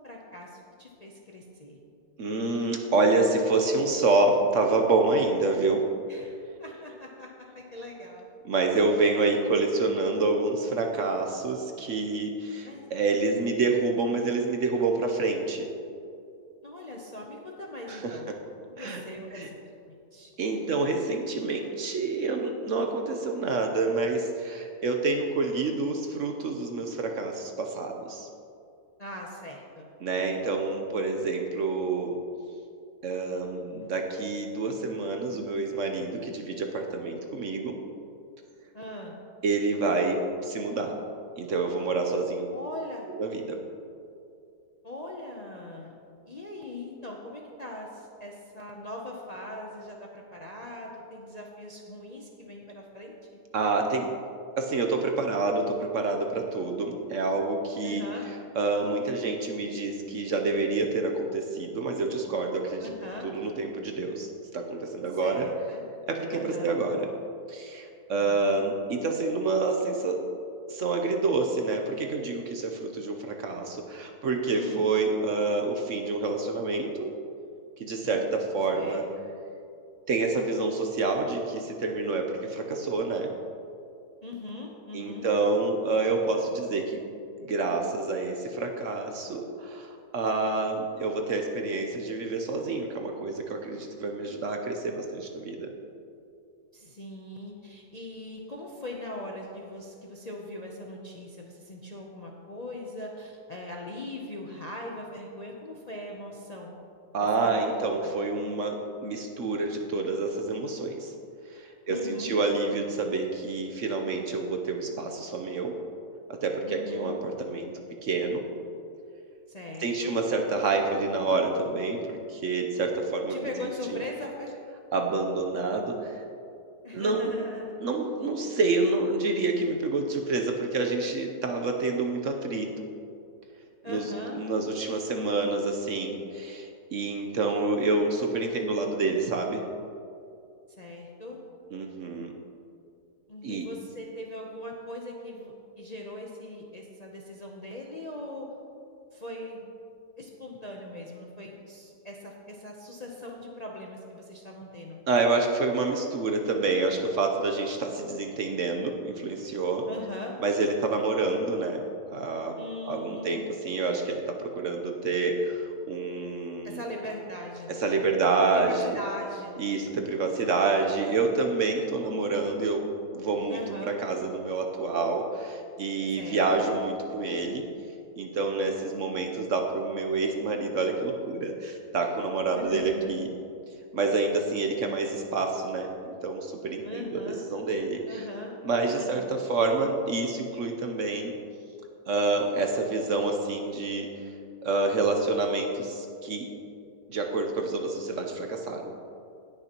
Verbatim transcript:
fracasso que te fez crescer? Hum, olha, se fosse um só, tava bom ainda, viu. Que legal. Mas eu venho aí colecionando alguns fracassos que, eh, eles me derrubam, mas eles me derrubam pra frente. Olha só, me conta mais então, o que aconteceu recentemente? Então, recentemente eu não não aconteceu nada, mas eu tenho colhido os frutos dos meus fracassos passados, Ah, certo. né. Então, por exemplo, daqui duas semanas o meu ex-marido, que divide apartamento comigo, Hã. ele vai se mudar. Então eu vou morar sozinho Olha, na vida. olha. E aí, então, como é que tá s essa nova fase? Já tá preparado? Tem desafios ruins que vêm pela frente? Ah, tem assim, eu tô preparado, tô preparado pra tudo. É algo que, Aham, hã, muita gente me diz que já deveria ter acontecido, mas eu discordo, eu acredito aham, tudo no tempo de Deus. Se tá acontecendo agora, certo. é porque é pra ser Aham, agora. Hã, e tá sendo uma sensação agridoce, né. Por que que eu digo que isso é fruto de um fracasso? Porque uhum, foi, hã, o fim de um relacionamento, que de certa forma certo. tem essa visão social de que se terminou é porque fracassou, né. Uhum, uhum. Então, hã, eu posso dizer que graças a esse fracasso, ah, eu vou ter a experiência de viver sozinho, que é uma coisa que eu acredito que vai me ajudar a crescer bastante na vida. Sim. E como foi na hora de voc que você ouviu essa notícia? Você sentiu alguma coisa? Eh, alívio, raiva, vergonha? Como foi a emoção nessa Ah, hora? então foi uma mistura de todas essas emoções. Eu senti Uhum, o alívio de saber que finalmente eu vou ter um espaço só meu, até porque aqui é um uhum, apartamento pequeno. Senti certo. uma certa raiva ali na hora também, porque de certa forma Te eu me pegou de senti surpresa, foi? abandonado. Não não não sei, eu não diria que me pegou de surpresa, porque a gente estava tendo muito atrito nos ult Aham, nas últimas semanas, assim, e então eu super entendo o lado dele, sabe. certo. Uhum. E E você teve alguma coisa que vo que gerou esse essa decisão dele ou foi espontâneo mesmo, não foi s essa essa sucessão de problemas que vocês estavam tendo? ah, eu acho que foi uma mistura também, eu acho que o fato da gente estar se desentendendo influenciou, Aham. mas ele tá namorando, né, há algum tempo, Hum, assim, eu acho que ele tá procurando ter um essa liberdade, essa né, liberdade. privacidade. Isso, ter privacidade. Eu também tô namorando, eu vou muito pra Aham, casa do meu atual e viajo certo. muito com ele. Então, nesses momentos dá para o meu ex-marido, olha que loucura, tá com o namorado dele aqui, mas ainda assim ele quer mais espaço, né. Então super entendo a Aham, decisão dele. aham, Mas de certa forma, isso inclui também, hã, essa visão, assim, de, hã, relacionamentos que, de acordo com a visão da sociedade, fracassaram.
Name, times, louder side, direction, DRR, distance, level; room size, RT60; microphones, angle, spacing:
voice 1, 0.0-1.8 6.1-8.3 12.6-12.8 16.6-18.3 18.7-19.6 19.9-20.3 29.0-29.9 30.2-30.5 38.7-39.2 42.5-43.1 44.8-45.9 46.3-53.2 57.8-58.3 62.8-63.3 65.1-65.8 66.3-66.8 68.1-68.5 74.5-74.9 78.1-78.2 78.7-79.0 84.2-85.3 96.7-106.7 107.2-108.1 111.9-112.4 116.6-117.2 119.5-120.2 123.3-124.6 126.8-127.8 133.8-134.4 140.7-141.4 143.3-148.5 149.1-149.7 150.2-155.0 159.9-160.4 162.6-163.4 166.6-167.8 168.5-169.6 173.5-173.9 176.1-176.7 182.5-183.2 186.8-187.4 188.1-188.5 189.0-189.3, left 1 dB, 40° left, -1 dB, 0.6 m, -40 dB
voice 2, 2.2-5.8 8.4-15.7 17.9-18.4 18.8-19.0 19.3-19.5 20.4-28.3 30.0-32.1 33.0-37.8 39.4-40.9 41.4-42.5 43.2-43.6 53.5-54.1 54.6-58.1 58.5-62.9 63.2-64.3 64.5-65.5 66.1-67.1 67.5-70.2 70.7-77.1 77.8-79.0 80.1-83.3 84.9-87.0 87.4-95.7 107.1-111.1 111.5-115.7 116.4-117.7 118.0-118.5 119.8-124.0 124.9-126.2 126.9-127.3 127.8-132.9 133.9-139.6 141.7-142.3 143.4-143.6 155.1-159.9 160.4-161.8 162.1-162.6 162.9-166.8 167.7-169.0 169.6-172.8 173.1-177.7 178.2-183.3 183.9-187.2 187.5-188.3 188.6-191.3 192.1-194.3 194.6-196.5 197.1-198.9, right 3 dB, 60° right, 3 dB, 1.0 m, -28 dB
18.0 x 6.6 x 3.0 m, 2.5 s
omnidirectional pair, 1.7 m